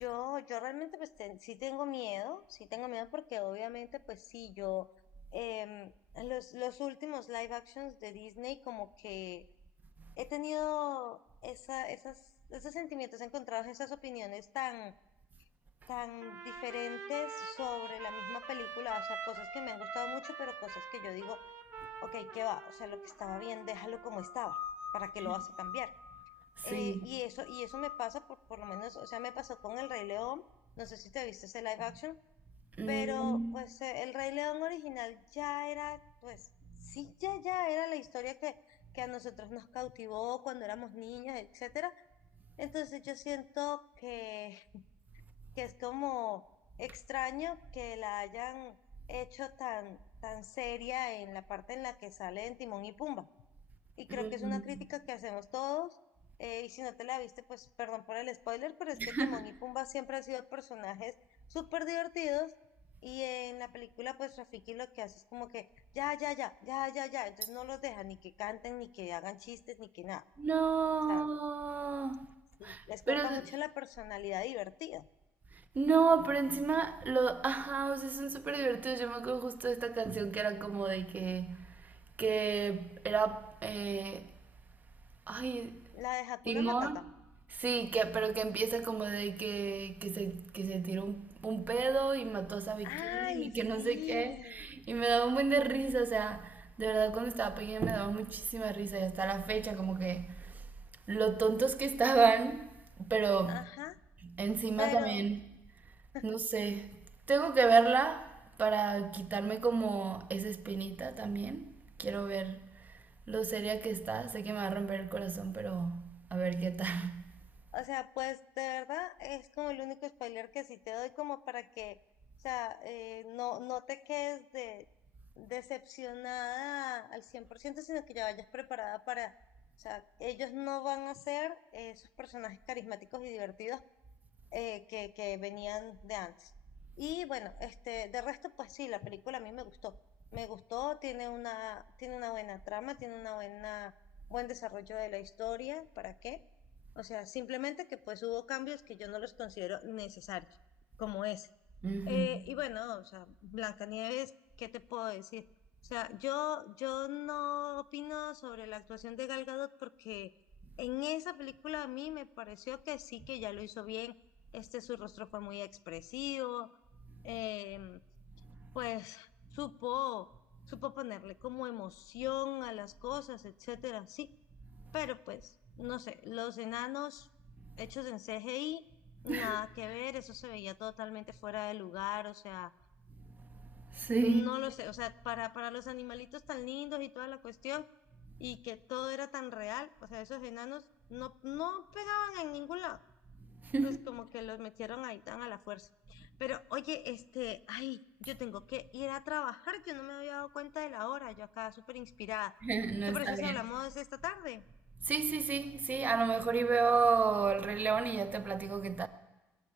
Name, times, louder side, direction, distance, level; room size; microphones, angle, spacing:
voice 1, 0.0-4.9 5.3-9.4 10.2-12.2 12.5-14.9 15.9-21.4 22.0-24.6 24.9-25.9 26.6-28.2 28.5-30.4 30.8-32.2 32.9-36.4 36.9-38.6 38.9-41.9 42.6-44.8 45.6-46.4 46.8-48.8 49.1-53.3 54.0-56.0 56.4-61.1 61.5-62.5 63.0-65.7 65.9-70.2 71.1-71.2 72.6-75.1 85.9-87.0 92.8-94.7 103.5-104.0 104.8-105.2 106.1-106.2 117.7-122.0 122.4-124.8 125.4-129.3 129.8-133.8 134.5-136.5 137.0-140.0 140.3-143.9 144.3-146.4 147.0-150.5 151.0-151.5 152.1-154.3 154.6-155.4 155.8-160.3 160.8-164.1 164.5-166.7 167.2-168.0 168.7-169.3 169.5-170.3 170.7-174.3 174.9-177.3 177.8-178.8 179.2-182.7 184.2-187.9 188.4-190.8 191.1-193.0 193.8-202.6 203.1-204.6, left 17 dB, 80° left, 0.4 m, -40 dB
Trumpet, 16.2-24.3, right 6 dB, 60° right, 2.6 m, -45 dB
sound 1, 24.2-27.1 27.4-28.2 28.6-30.1, left 8 dB, 60° left, 0.9 m, -45 dB
voice 2, 26.6-27.1 31.9-32.0 32.8-33.6 36.8-36.9 54.1-54.8 59.0-59.5 70.4-72.3 72.6-73.4 75.7-84.3 85.3-85.8 86.4-87.1 87.5-100.7 101.1-103.7 104.2-105.6 106.2-107.0 107.3-108.3 108.6-111.7 112.0-113.0 113.3-117.3 151.8-152.4 179.3-179.6 183.9-184.5 193.6-194.0 202.6-203.6 205.0-209.1, right 5 dB, 30° right, 0.9 m, -32 dB
21.0 x 7.1 x 8.7 m
cardioid pair, 105°, 6 cm